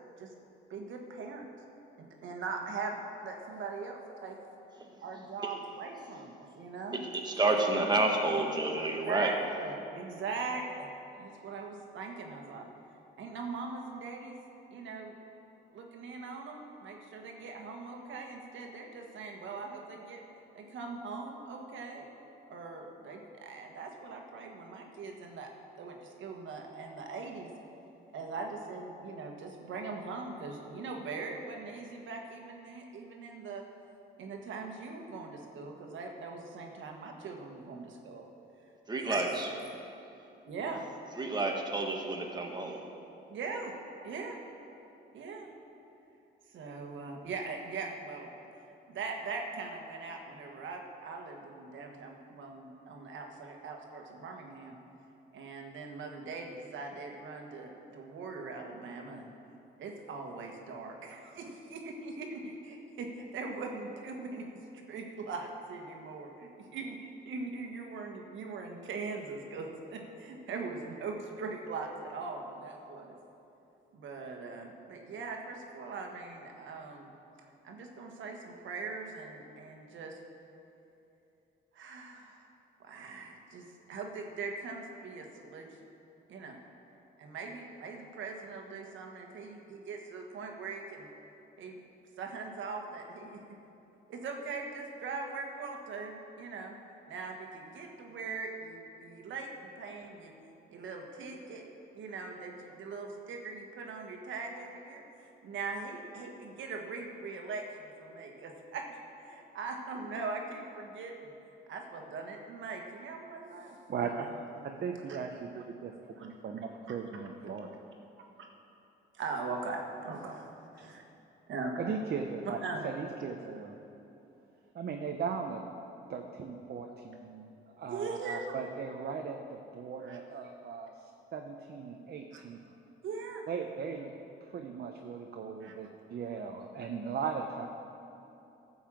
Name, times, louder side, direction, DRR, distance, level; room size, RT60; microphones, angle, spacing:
voice 1, 0.7-1.5 2.0-4.4 5.0-7.0 9.0-10.9 11.2-12.6 13.2-14.4 14.7-15.1 15.7-20.2 20.5-22.1 22.5-25.5 25.8-27.5 28.1-33.6 34.2-38.2 39.1-39.5 40.4-40.9 43.3-43.7 44.0-44.4 45.1-45.5 46.5-48.3 48.9-54.7 55.3-59.3 59.8-64.5 64.9-73.1 73.9-77.1 77.6-80.2 81.7-82.5 82.8-85.8 86.3-86.6 87.2-91.1 91.6-91.8 92.2-93.6 94.1-96.8 97.1-100.3 100.7-101.6 101.9-108.8 109.2-111.3 111.7-113.8 114.6-114.8 115.1-115.2 116.2-116.3 119.1-120.4 120.7-121.0 121.5-121.9 122.6-122.8 127.9-128.5 130.0-130.2 132.3-132.4 133.0-133.5 135.6-135.7, right 4 dB, 75° right, 2 dB, 1.5 m, -41 dB
voice 2, 6.9-9.3 38.9-39.5 41.2-42.8, right 2 dB, 20° right, 1 dB, 1.5 m, -29 dB
voice 3, 113.9-114.3 114.6-117.8 120.2-120.4 120.8-120.9 121.8-122.6 122.8-123.8 124.7-125.6 126.1-127.5 127.8-132.6 133.5-134.1 134.4-137.7, right 6 dB, 55° right, 3 dB, 0.8 m, -38 dB
13.5 x 5.6 x 7.4 m, 2.9 s
cardioid pair, 90°, 20 cm